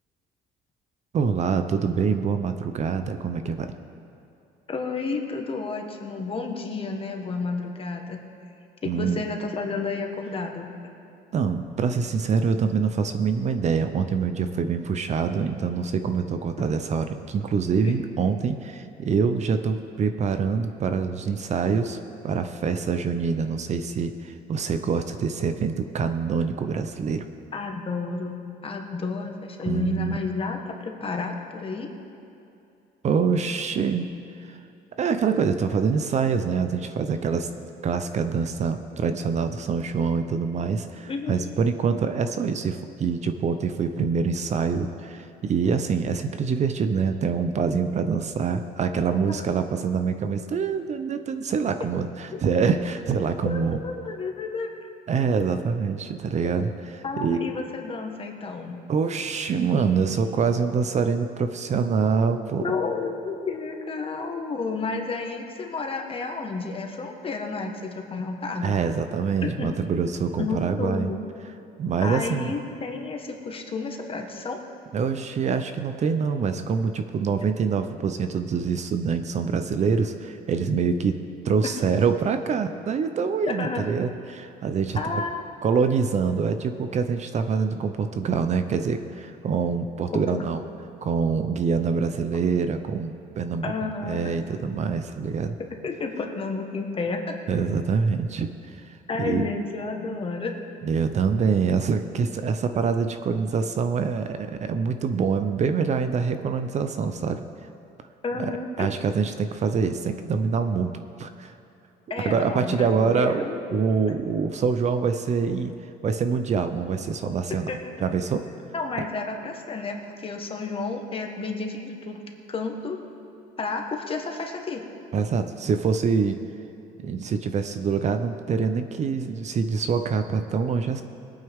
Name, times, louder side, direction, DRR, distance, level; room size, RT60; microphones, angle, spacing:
voice 1, 1.1-3.7 8.9-9.2 11.3-22.0 22.2-27.2 29.7-30.2 33.0-34.1 34.4-34.6 35.0-37.5 37.8-53.8 55.1-56.7 57.2-57.5 58.9-62.7 68.6-71.1 71.8-72.5 74.9-81.2 81.4-85.2 85.6-90.6 91.0-95.6 97.5-99.5 100.8-107.4 108.4-108.5 108.8-111.5 112.2-113.4 113.7-115.7 116.0-117.7 118.0-118.4 119.0-119.1 125.1-126.4 127.0-131.0, right 5 dB, 45° right, 9 dB, 0.6 m, -25 dB
voice 2, 4.7-8.2 8.8-10.7 27.5-31.9 41.1-41.4 49.2-49.5 52.3-52.4 53.4-54.7 57.0-58.8 62.6-68.8 69.4-69.7 70.4-71.2 72.0-74.6 81.6-81.7 83.5-83.8 85.0-85.4 90.3-90.4 93.6-94.2 95.8-97.4 99.1-100.5 108.2-108.9 112.1-113.6 117.7-117.9 118.7-122.2 122.5-123.0 123.6-124.8, left 4 dB, 35° left, 3 dB, 1.5 m, -31 dB
20.0 x 9.1 x 3.6 m, 2.7 s
cardioid pair, 110°, 17 cm